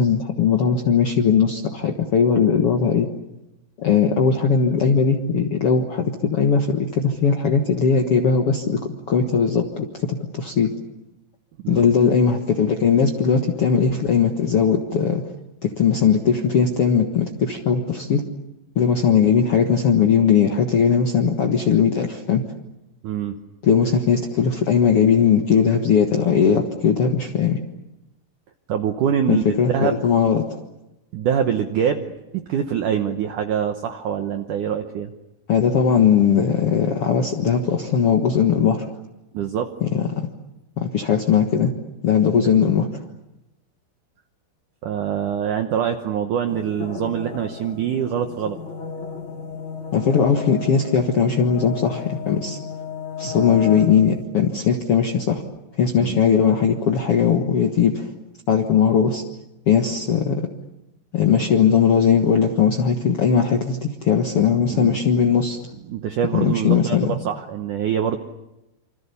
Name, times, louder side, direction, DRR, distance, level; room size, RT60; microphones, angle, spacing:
voice 1, 0.0-3.1 3.8-8.8 9.1-10.7 11.7-15.2 15.6-18.2 18.7-22.4 23.6-27.6 29.3-30.6 35.5-38.9 39.8-40.1 40.8-41.7 42.0-42.9 49.9-52.6 53.2-55.4 55.8-58.1 58.5-59.2 59.7-60.5 61.1-65.6 66.3-67.1, left 6 dB, 75° left, 3 dB, 1.3 m, -19 dB
voice 2, 23.0-23.4 28.7-30.0 31.1-35.1 39.3-39.7 44.8-48.6 53.2-53.6 56.0-56.2 64.7-65.0 65.9-68.2, right 8 dB, 70° right, 6 dB, 2.0 m, -24 dB
sound 1, 46.5-54.2, left 7 dB, 45° left, 3.2 m, -34 dB
28.0 x 26.0 x 7.0 m, 0.95 s
omnidirectional pair, 5.0 m